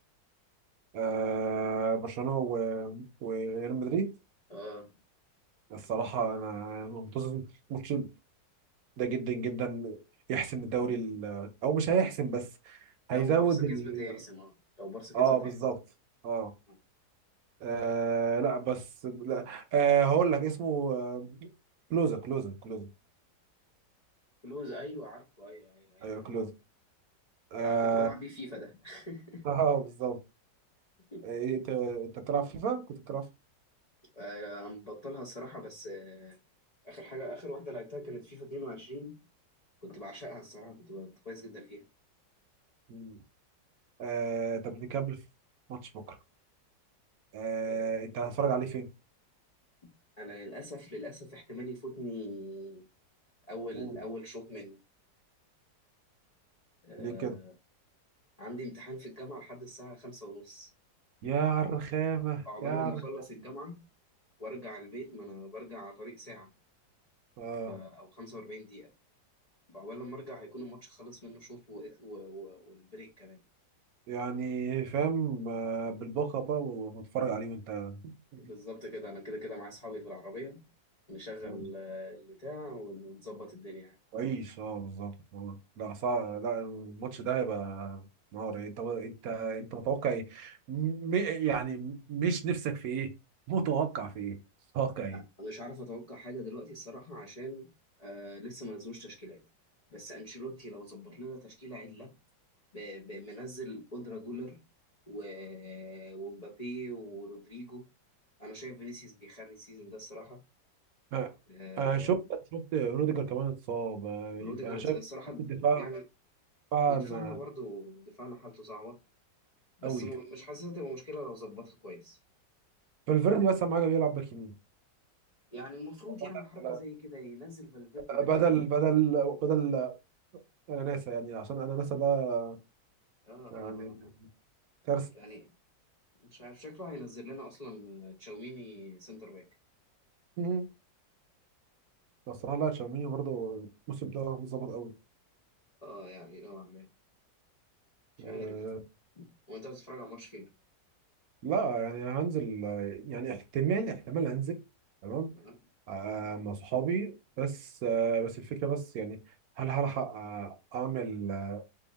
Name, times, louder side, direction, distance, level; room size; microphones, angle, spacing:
voice 1, 0.9-4.1 5.7-8.1 9.0-10.0 10.3-12.8 13.1-14.2 15.1-15.8 16.2-16.5 17.6-21.5 21.9-22.9 26.0-26.5 27.5-28.1 29.4-30.2 31.2-33.2 42.9-43.2 44.0-45.2 45.7-46.2 47.3-48.9 53.7-53.9 57.0-57.4 61.2-63.0 67.4-67.7 74.1-78.5 81.4-81.6 84.1-88.1 88.3-93.1 93.5-94.4 94.7-95.2 111.1-111.3 111.8-112.1 112.5-114.9 115.4-115.9 116.7-117.4 119.8-120.1 123.1-124.5 126.2-126.3 126.6-126.8 128.1-129.9 130.7-132.6 133.5-134.3 134.9-135.1 140.4-140.7 142.3-144.9 148.2-148.8 151.4-154.6 155.0-155.3 155.9-159.2 159.6-161.6, right 7 dB, 65° right, 1.0 m, -31 dB
voice 2, 4.5-4.9 13.1-15.5 16.7-16.8 24.4-26.2 27.5-29.5 31.1-31.3 34.2-36.4 36.8-39.2 39.8-41.9 47.6-47.9 49.8-49.9 50.2-52.9 53.5-54.8 56.8-57.5 58.4-60.7 62.4-63.8 64.4-66.5 67.7-68.9 69.7-73.4 78.4-80.7 81.1-84.0 95.1-97.7 98.0-99.4 99.9-102.1 102.7-104.6 105.1-107.9 108.4-110.4 111.5-112.1 114.4-116.0 116.9-119.0 119.8-122.2 125.5-128.6 133.2-134.1 135.1-135.4 136.2-139.5 145.8-146.9 148.2-148.6 149.2-150.5 155.3-155.6, equal, 80° left, 0.3 m, -43 dB
2.8 x 2.7 x 3.9 m
omnidirectional pair, 1.9 m